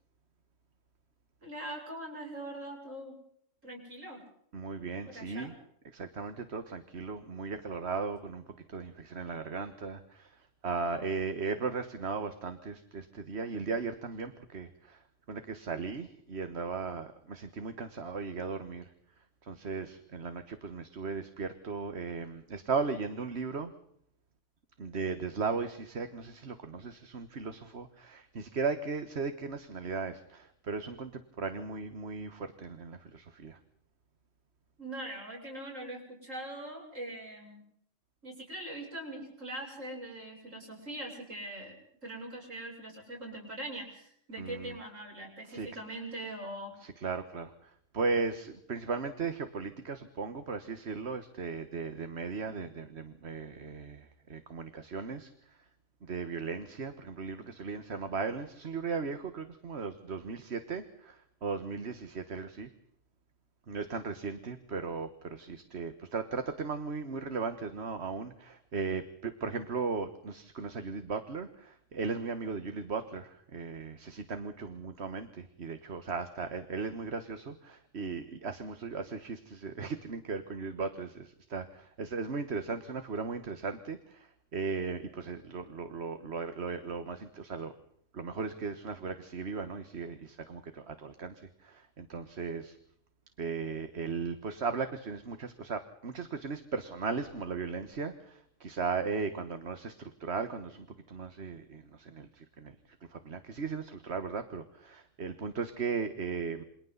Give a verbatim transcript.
Hola, ¿cómo andas, Eduardo? ¿Todo tranquilo Muy bien, por sí, allá? exactamente todo tranquilo, muy acalorado, con un poquito de infección en la garganta. Ah, eh, he procrastinado bastante este, este día y el día de ayer también porque cuenta que salí y andaba, me sentí muy cansado y llegué a dormir. Entonces, en la noche pues me estuve despierto. Em, estaba leyendo un libro de, de Slavoj Zizek, no sé si lo conoces, es un filósofo, ni siquiera de qué, sé de qué nacionalidad es, pero es un contemporáneo muy, muy fuerte en en la filosofía. No, la verdad que no, no lo he escuchado. Eh, ni siquiera lo he visto en mis clases de filosofía, así que, pero nunca llegué a ver filosofía contemporánea. ¿De qué Mm, temas habla sí, específicamente? O sí, claro, claro. Pues principalmente de geopolítica, supongo, por así decirlo, este, de, de media, de, de- de, eh, eh, comunicaciones, de violencia. Por ejemplo, el libro que estoy leyendo se llama Violence. Es un libro ya viejo, creo que es como de dos- 2007 o dos mil diecisiete, algo así. No es tan reciente, pero, pero sí, este, pues tra- trata temas muy, muy relevantes, ¿no? Aún, eh, p- por ejemplo, no sé si conoces a Judith Butler. Él es muy amigo de Judith Butler. Eh, se citan mucho mutuamente y de hecho, o sea, hasta él, él es muy gracioso y, y hace mucho, hace chistes eh, que tienen que ver con Judith Butler. Es, es- está, es, es muy interesante, es una figura muy interesante. Eh, y pues eh, lo, lo, lo, lo, lo- lo más, int- o sea, lo, lo mejor es que es una figura que sigue viva, ¿no? Y sigue, y está como que a tu alcance. Entonces, eh, él pues habla cuestiones, muchas, o sea, muchas cuestiones personales como la violencia, quizá eh, cuando no es estructural, cuando es un poquito más, eh, eh, no sé, en el, cir- en el círculo familiar, que sigue siendo estructural, ¿verdad? Pero el punto es que eh,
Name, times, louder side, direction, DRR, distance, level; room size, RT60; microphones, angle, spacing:
voice 1, 1.4-3.2 3.6-4.2 5.1-5.5 34.8-37.6 38.2-46.8, right 1 dB, 85° right, -1 dB, 7.8 m, -42 dB
voice 2, 4.5-5.5 5.9-23.7 24.8-33.6 44.4-44.8 45.5-45.7 46.8-55.7 56.0-62.7 63.7-87.7 88.1-92.8 93.4-106.6, right 4 dB, 60° right, 9 dB, 1.6 m, -37 dB
28.5 x 27.5 x 4.1 m, 0.70 s
omnidirectional pair, 1.3 m